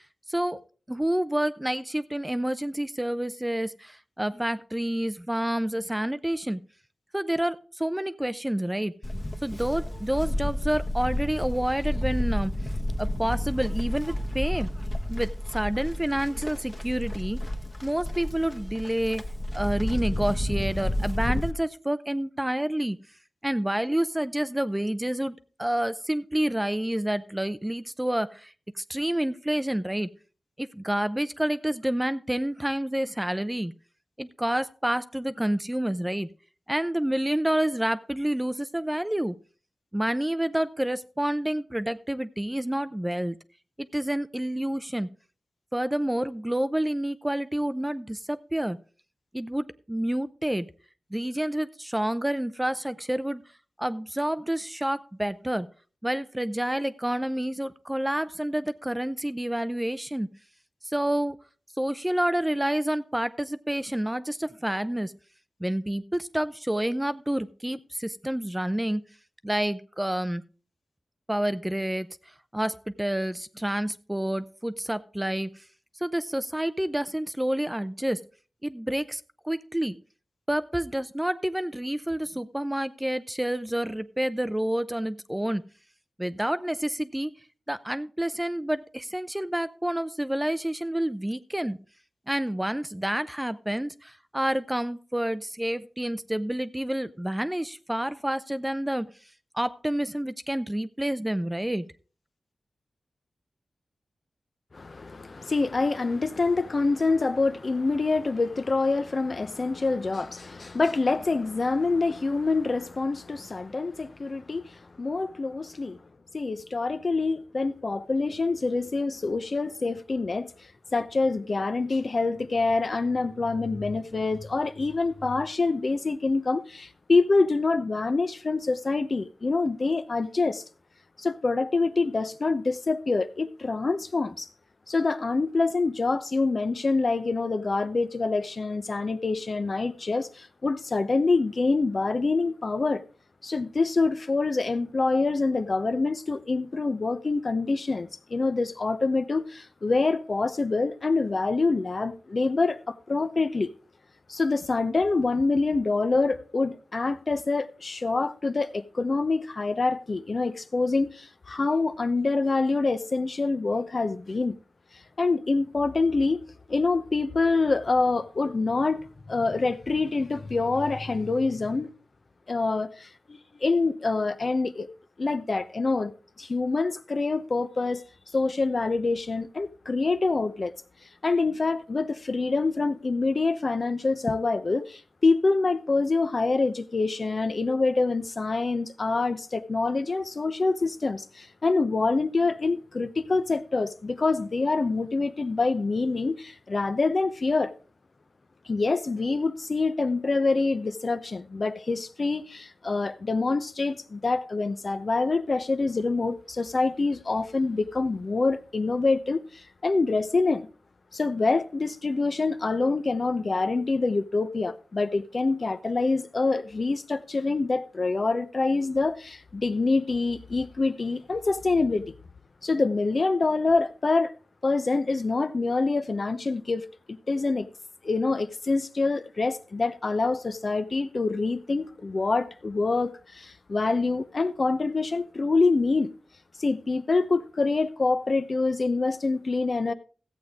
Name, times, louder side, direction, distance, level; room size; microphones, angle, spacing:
voice 1, 0.3-0.6 0.9-6.6 7.1-9.0 9.4-12.5 13.0-14.7 15.1-17.4 17.8-19.2 19.5-23.0 23.4-30.1 30.6-33.7 34.2-36.3 36.7-39.4 39.9-43.4 43.8-45.1 45.7-48.8 49.3-50.7 51.1-53.4 53.8-55.7 56.0-60.3 60.9-61.4 61.8-65.1 65.6-69.0 69.4-70.4 71.3-72.1 72.5-75.5 76.0-78.2 78.6-80.0 80.5-85.6 86.2-87.3 87.7-91.8 92.3-99.1 99.5-101.8, right 1 dB, 10° right, 0.6 m, -28 dB
Livestock farm animals working animals, 9.0-21.5, left 1 dB, 25° left, 1.2 m, -31 dB
voice 2, 104.7-116.0 116.3-120.5 120.9-130.6 131.2-134.5 134.9-143.0 143.4-153.7 154.3-164.5 165.2-166.4 166.7-171.9 172.5-174.9 175.2-176.1 176.4-178.0 178.3-180.7 181.2-197.7 198.7-210.7 211.1-222.0 222.6-224.3 224.6-227.7 228.0-236.1 236.6-239.9, left 3 dB, 50° left, 0.7 m, -26 dB
14.5 x 8.0 x 3.6 m
cardioid pair, 65°, 0 cm